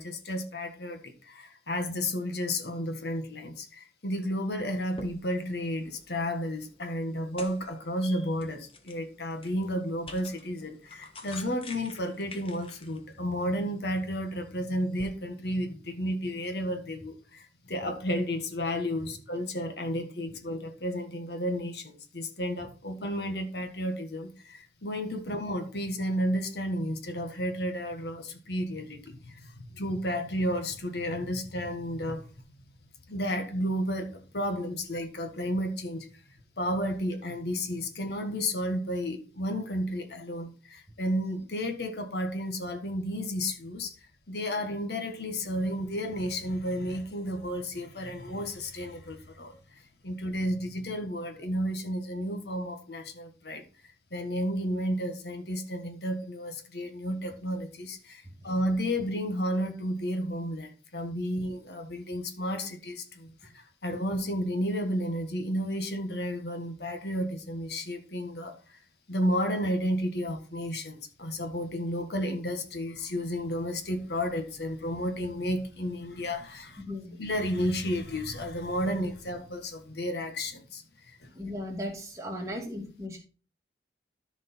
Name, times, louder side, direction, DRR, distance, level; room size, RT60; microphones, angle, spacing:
voice 1, 0.0-32.5 33.1-53.6 54.1-68.8 69.1-76.8 77.2-81.3, equal, 70° left, 5 dB, 1.6 m, -32 dB
sound 1, 4.7-15.1, left 3 dB, 30° left, 1.3 m, -49 dB
voice 2, 76.8-77.2 81.2-83.2, left 1 dB, 15° right, 0 dB, 2.4 m, -38 dB
13.5 x 5.1 x 4.3 m, 0.37 s
head